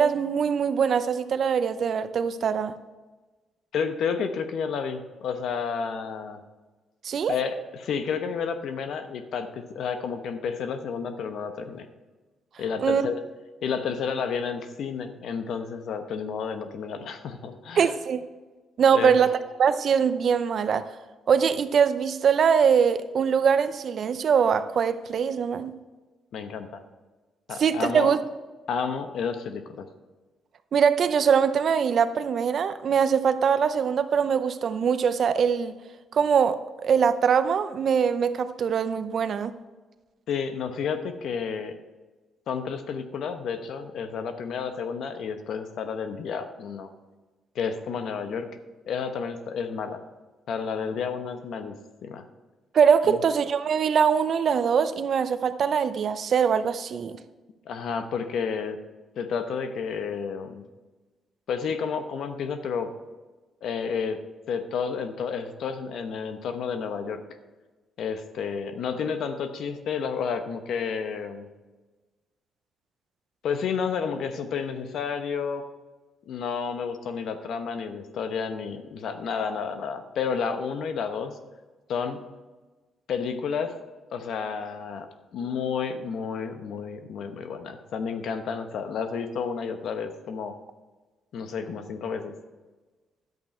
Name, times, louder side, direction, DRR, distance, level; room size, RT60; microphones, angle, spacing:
voice 1, 0.0-2.7 7.0-7.3 12.8-13.0 17.8-18.2 18.8-19.3 19.6-20.9 21.3-25.7 27.6-28.2 30.7-35.8 36.1-39.5 52.7-57.2, right 7 dB, 55° right, 12 dB, 0.6 m, -22 dB
voice 2, 3.7-6.4 7.3-11.9 12.6-13.2 13.6-17.9 18.9-19.2 26.3-26.8 27.5-28.1 28.7-29.9 40.3-41.7 42.5-46.9 47.5-48.5 48.9-50.0 50.5-52.2 53.0-53.2 57.7-58.8 59.2-60.7 61.5-62.9 63.6-64.2 64.5-67.2 68.0-71.5 73.4-75.6 76.3-81.4 81.9-82.2 83.1-83.7 84.1-90.6 91.3-92.3, left 6 dB, 70° left, 8 dB, 1.0 m, -31 dB
10.5 x 8.1 x 4.4 m, 1.2 s
cardioid pair, 90°, 0 cm